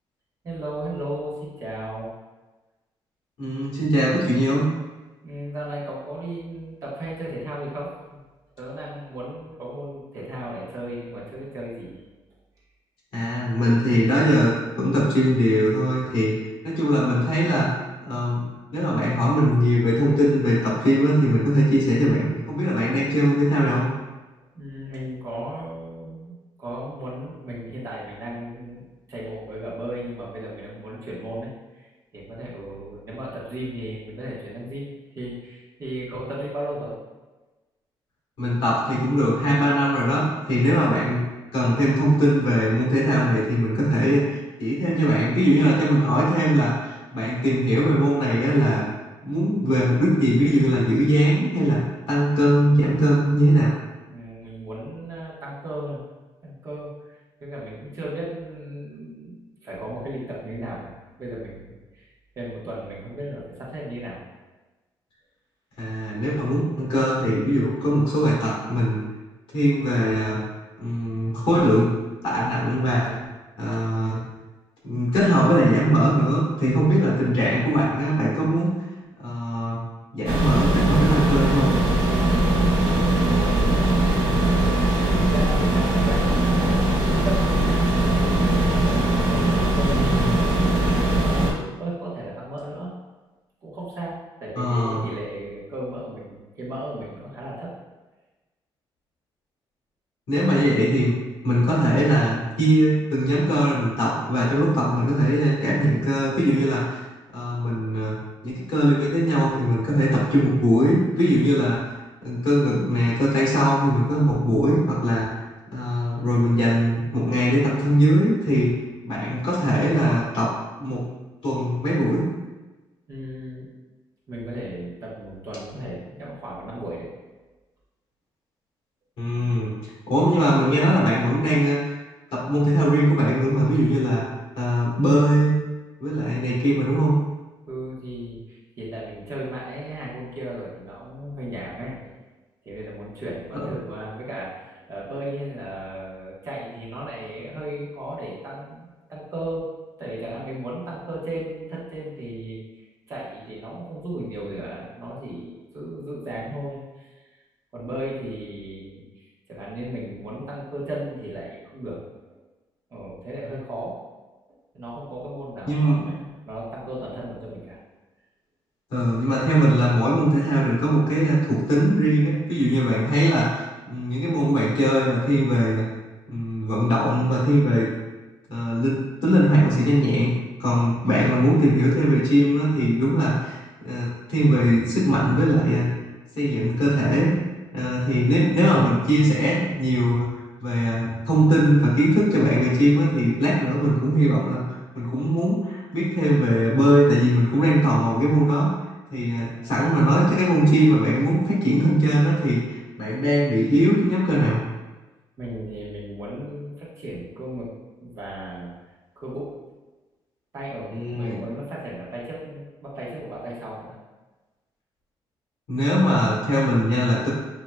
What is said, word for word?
Hello, hello, xin chào. Ừm, xin chào, nói chuyện gì hông? Ừm, dạo này cậu có đi tập hay chơi thể thao gì không? Tớ đang muốn có môn thể thao để chơi nhưng mà chưa biết chơi gì. À, mình thì đó giờ vẫn tập gym đều thôi, thì nói chung là mình thấy là, ờ, nếu mà bạn hỏi mình nhiều về thông tin về tập gym á, thì mình có thể chia sẻ cho bạn. Không biết là bạn đang chơi môn thể thao nào hông? Ừm, mình có có muốn mình hiện tại mình đang chạy bộ với cả bơi nhưng mà bây giờ mình đang muốn chuyển môn đấy để có thể ừ, nếu mà tập gym thì mình có thể chuyển sang gym. Thì thì cậu tập gym bao lâu rồi? Mình tập thì cũng được hai ba năm rồi đó, thì nếu mà bạn cần thêm thông tin về môn thể thao này thì mình có thể, a, chỉ thêm cho bạn. Ví dụ như là cho mình hỏi thêm là bạn tìm hiểu về môn này á là muốn về mục đích gì? Ví dụ như là giữ dáng hay là tăng cân, giảm cân, như thế nào? Ừm, mình muốn ờ, tăng cơ thôi, tăng cơ. Với cả mình cũng chưa biết ừm, phải có một cái lịch tập như thế nào cả. Bây giờ mình trên một tuần mình không biết là phải sắp xếp như thế nào. À, nếu mà muốn tăng cơ thì ví dụ có một số bài tập mình thiên về, à, ừm, khối lượng tạ nặng và, ờ, ừm, kết hợp với lại giảm mỡ nữa. Thì không biết là tình trạng của bạn á, bạn có muốn, ờ, giảm mỡ kết hợp với tăng cơ hay hông? Thực ra mình đang quen tập cơ thì ơ, có thể là tăng mỡ nữa cũng không sao, tại vì cái Ờ, tỷ lệ cơ mỡ của mình, cái mỡ của mình nó khá là thấp. Nếu mà như vậy thì mình có thể là chia từng nhóm cơ ra mình tập và trong lúc tập mình có thể, a, cảm nhận cơ. Ví dụ như là, ờ, mình, ờ những cái cơ liên quan tới nhau thì mình có thể tập trung một buổi. Ví dụ như là, ừm, cơ ngực nè, cơ tay sau thì mình có một buổi, hoặc là, ờ, rồi mình dành một ngày để tập thân dưới, thì bạn có thể là tập một tuần mấy buổi. Ừm, mình có thể tập một tuần có thể chắc khoảng năm buổi đấy. Ừm. Ủa, nhưng mà mình nghe nói là bạn vẫn đang, ơ, tập môn thể thao riêng của bạn nữa mà, ví dụ như là, ờ, bơi với lại này kia mà, đúng hông? Ừ thì hiện tại mình chơi mãi hai môn kia rồi thì nó cũng hơi nhàm ấy, thì bây giờ muốn chuyển muốn Ờ. thử qua với cả ờ, bơi hay là chạy thì nó lại hơi khó để tăng tăng cơ, tại vì chẳng hạn mình muốn tăng cơ trên thân trên thì chạy thì nó cũng không giúp được nhiều gì cả, nó chỉ giữ giữ dáng thôi. Còn bơi thì chẳng hạn như mình muốn tăng cơ chân thì lại không được. Ừ, thế lại hơi khó, nó không có cái môn nào mà Nhưng nó tăng cơ toàn thân được cho mình cả. Ờ, nhưng mà theo mình là mỗi môn thể thao đều có một cái, a, thuộc tính riêng á. Ví dụ như bạn thấy là, ừm, những cái môn của bạn chơi là thiên về, ừm, vận động và thiên về, ờ, linh tính linh hoạt và sự nhanh nhẹn. Còn bạn là muốn tìm hiểu thêm về gym á, thì đúng là, ờ, thiên về sức mạnh với lại, à, xây dựng cơ thể. Ờ, thì nếu nếu mà mình chia sẻ nhiều về, à, thông tin và kiến thức cho bạn về gym á, thì lát nữa mình cũng hy vọng là mình cũng muốn biết thêm về bơi, tại vì mình cũng đang tò mò về cái môn đó. Thì, à, sẵn mà nói tới cái môn gym mà bạn muốn phát triển thân trên á, thì bạn đang bị yếu cái nhóm cơ nào? Mình thì mình muốn phát triển cơ ngực và cơ bụng, tay ở mình Ừm, muốn phát triển cả tay trước, bắp tay trước và bắp tay sau nữa. Nếu mà theo mình nha là cơ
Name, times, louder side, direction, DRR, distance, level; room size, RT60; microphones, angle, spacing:
voice 1, 0.4-2.1 5.2-8.2 8.6-12.0 24.5-34.9 35.1-36.9 40.7-40.8 54.0-56.0 56.4-64.2 82.2-87.8 88.2-90.5 91.0-92.9 93.6-97.7 123.1-123.7 124.3-127.1 137.7-142.1 142.6-149.7 150.0-157.1 157.7-162.0 162.9-164.0 164.7-167.8 199.3-199.7 205.4-207.7 208.0-208.7 209.2-209.5 210.5-213.9, right 1 dB, 35° right, -6 dB, 1.1 m, -35 dB
voice 2, 3.4-4.6 13.1-14.5 14.8-16.3 16.6-17.7 18.0-18.4 18.7-23.9 38.4-41.2 41.5-48.8 49.2-53.7 65.8-69.0 69.5-70.4 70.8-71.9 72.2-73.2 73.6-74.2 74.8-78.7 79.2-79.8 80.1-81.7 89.9-90.4 94.5-95.0 100.3-101.1 101.4-107.0 107.3-108.2 108.4-111.8 112.2-115.2 115.7-118.7 119.0-120.5 120.8-121.0 121.4-122.2 129.2-129.7 130.1-132.0 132.3-134.2 134.6-135.6 136.0-137.1 143.5-143.7 165.7-166.1 168.9-175.8 176.3-177.9 178.5-185.9 186.3-187.3 187.7-194.6 194.9-198.7 199.1-204.6 210.9-211.5 215.7-217.3, equal, 70° left, -5 dB, 1.5 m, -21 dB
sound 1, 80.2-91.5, right 1 dB, 65° right, 1.3 m, -20 dB
7.1 x 2.9 x 2.2 m, 1.2 s
cardioid pair, 175°, 9 cm